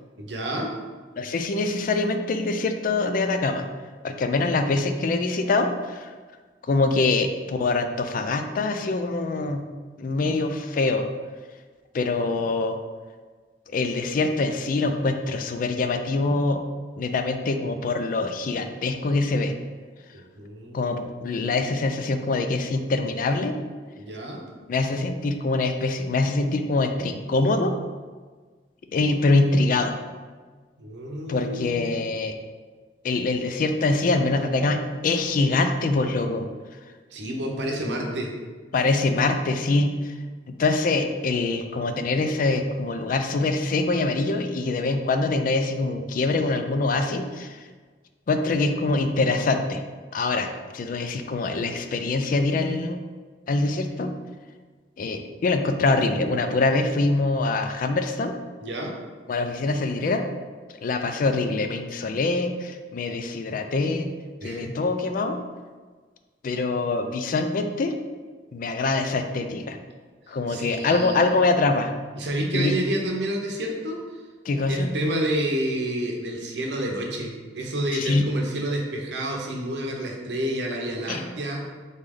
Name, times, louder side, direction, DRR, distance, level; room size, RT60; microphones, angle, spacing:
voice 1, 0.2-0.7 20.1-21.2 24.0-24.4 30.8-32.0 37.1-38.3 58.6-58.9 64.4-64.7 70.5-71.4 72.1-74.0 74.7-81.6, right 1 dB, 80° right, 0 dB, 0.8 m, -29 dB
voice 2, 1.2-3.6 4.0-6.1 6.7-9.6 10.0-11.1 11.9-12.8 13.7-16.6 17.0-19.5 20.7-23.5 24.7-27.7 28.9-29.9 31.3-32.4 33.0-36.5 38.7-40.2 40.5-47.7 48.3-49.8 50.1-53.0 53.5-54.2 55.0-58.4 59.3-60.2 60.8-64.1 64.4-65.4 66.4-67.9 68.5-69.8 70.3-71.9 72.5-72.7 74.4-75.0 77.9-78.2 81.1-81.3, left 3 dB, 50° left, 7 dB, 0.4 m, -24 dB
4.0 x 3.3 x 3.7 m, 1.4 s
head